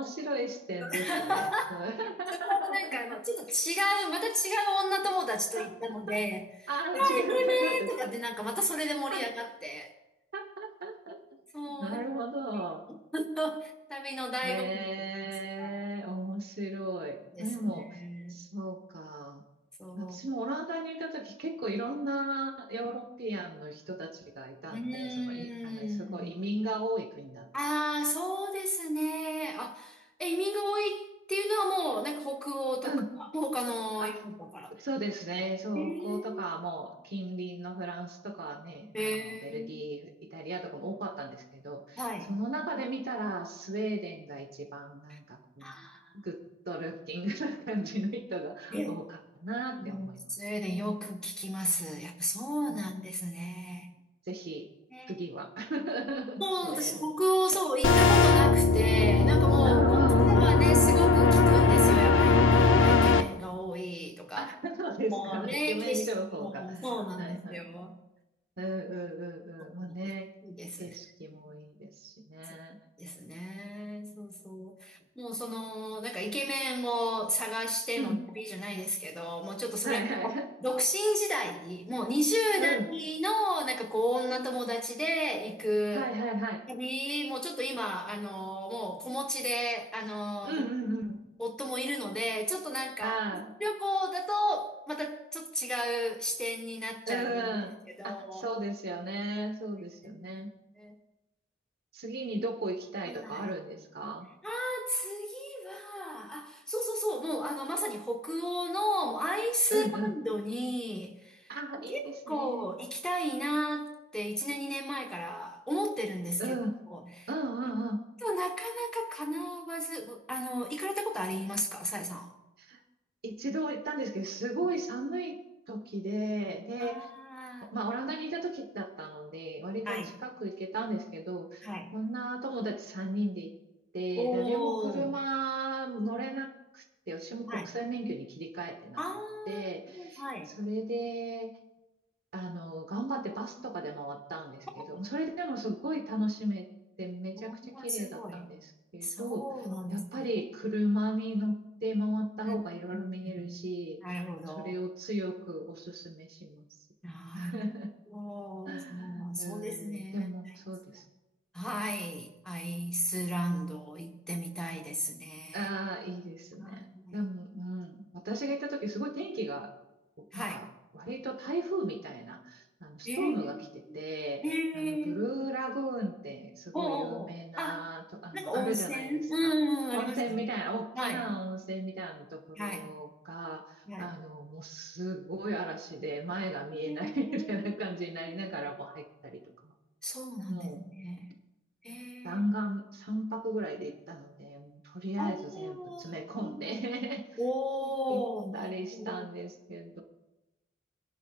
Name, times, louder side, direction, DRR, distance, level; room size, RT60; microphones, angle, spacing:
voice 1, 0.0-3.0 5.6-5.7 6.1-6.2 6.7-8.2 9.1-9.3 10.3-11.2 11.8-12.8 14.4-18.0 18.3-19.4 19.9-27.5 32.8-33.1 34.0-34.2 34.7-42.0 42.3-45.7 46.1-46.4 46.7-50.3 52.7-52.9 54.3-54.7 55.1-57.1 59.6-60.5 64.4-66.7 67.2-67.6 68.6-70.3 70.8-72.8 78.0-78.2 79.8-80.5 82.6-82.9 85.9-86.7 90.4-91.2 93.0-93.5 97.1-97.8 98.0-100.5 101.9-104.3 109.7-110.1 111.5-112.0 112.3-112.7 116.4-116.8 117.3-118.0 122.7-122.8 123.2-125.4 125.7-127.1 127.7-131.6 131.9-133.5 133.9-139.0 139.5-140.2 140.6-141.5 142.3-146.7 147.0-149.4 149.9-154.0 154.6-156.7 157.3-157.9 158.6-161.0 165.5-169.7 170.3-170.7 170.9-173.6 173.9-174.4 174.7-179.5 179.9-189.7 190.5-190.8 192.2-197.3 197.8-198.2 198.5-200.0, right 1 dB, 55° right, 5 dB, 1.3 m, -36 dB
voice 2, 0.8-1.8 2.4-9.9 11.5-12.0 12.5-12.6 12.9-14.7 15.2-15.8 17.3-18.4 19.8-20.2 22.8-22.9 24.7-26.3 27.5-33.0 33.3-34.7 35.7-36.4 38.9-39.8 42.0-42.4 45.1-45.2 45.6-46.1 48.7-49.0 49.8-53.9 54.9-55.2 56.4-64.5 65.1-68.0 69.6-69.9 70.4-71.0 71.4-71.5 72.5-72.6 73.0-80.4 80.6-86.1 86.7-90.7 91.4-93.2 93.6-97.7 98.0-98.4 99.4-99.5 100.0-100.4 100.8-100.9 103.0-103.5 104.4-111.4 111.8-116.6 116.9-117.3 118.2-122.3 126.4-127.7 129.9-130.1 131.6-131.9 134.2-135.1 137.5-137.7 139.0-139.7 139.9-140.6 147.4-148.5 149.0-150.3 152.4-152.6 152.9-153.6 154.0-154.8 157.0-157.5 158.1-160.3 161.5-165.7 166.5-167.2 170.3-170.6 173.0-173.5 173.9-174.0 174.4-175.2 176.7-177.9 178.3-180.4 180.9-181.2 182.6-182.9 183.9-184.1 186.8-187.6 190.0-191.3 191.8-192.4 195.2-196.7 197.4-199.3, equal, 5° left, 2 dB, 1.2 m, -34 dB
sound 1, 57.8-63.2, left 3 dB, 75° left, 0.7 m, -20 dB
27.0 x 11.0 x 2.5 m, 0.99 s
head